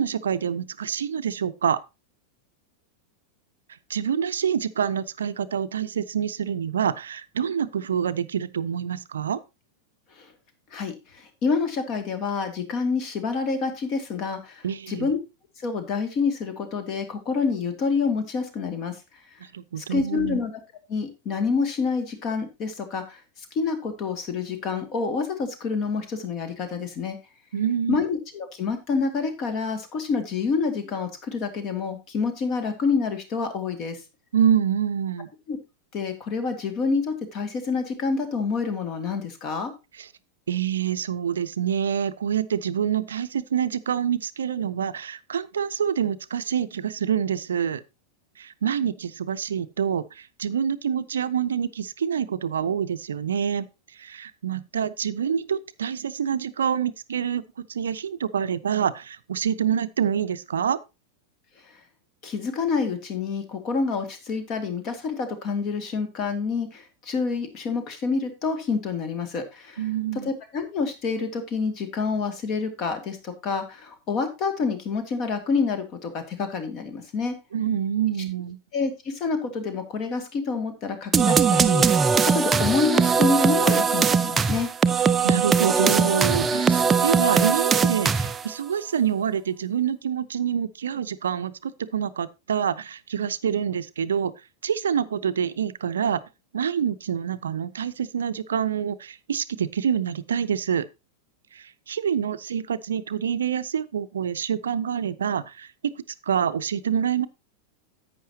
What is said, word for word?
の社会では難しいのでしょうか？自分らしい時間の使い方を大切にするには、どんな工夫ができると思いますか？はい。今の社会では時間に縛られがちですが、ええ、自分のペースを大事にすることで心にゆとりを持ちやすくなります。なるほスケジュールど。の中に何もしない時間ですとか、好きなことをする時間をわざと作るのも一つのやり方ですね。う毎ーん。日の決まった流れから少しの自由な時間を作るだけでも気持ちが楽になる人は多いです。うんうん。で、これは自分にとって大切な時間だと思えるものは何ですか？ええ、そうですね。こうやって自分の大切な時間を見つけるのは、簡単そうで難しい気がするんです。毎日忙しいと、自分の気持ちや本音に気づけないことが多いですよね。また、自分にとって大切な時間を見つけるコツやヒントがあれば、教えてもらってもいいですか？気づかないうちに心が落ち着いたり満たされたと感じる瞬間に注意、注目してみるとヒントになります。うーん。例えば何をしている時に時間を忘れるかですとか、終わった後に気持ちが楽になることが手がかりになりますね。うんう意識しん。て小さなことでもこれが好きと思ったら書き出したり、後で思い出す工夫も役に立ちますね。なるほど。では、今まで忙しさに追われて自分の気持ちに向き合う時間を作ってこなかった気がしてるんですけど、小さなことでいいから、毎日の中の大切な時間を意識できるようになりたいです。日々の生活に取り入れやすい方法や習慣があれば、いくつか教えてもらえますか？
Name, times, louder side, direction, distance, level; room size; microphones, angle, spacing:
voice 1, 0.0-1.8 3.9-9.4 14.6-15.1 19.5-20.4 27.5-28.0 34.3-35.3 40.0-40.1 40.5-47.8 48.4-53.7 53.9-60.8 69.8-70.3 77.5-78.6 85.2-94.3 94.6-96.2 96.5-100.9 101.5-105.9 106.2-107.3, right 8 dB, 65° right, 0.6 m, -26 dB
voice 2, 10.7-15.2 15.6-19.0 19.8-20.5 20.9-27.2 27.9-34.0 35.5-35.6 35.9-39.7 62.2-69.9 70.3-77.3 78.7-81.9 82.3-84.7, left 5 dB, 35° left, 2.2 m, -27 dB
sound 1, 81.1-88.5, right 6 dB, 15° right, 0.5 m, -20 dB
11.0 x 8.5 x 2.8 m
figure-of-eight pair, 90°, 0 cm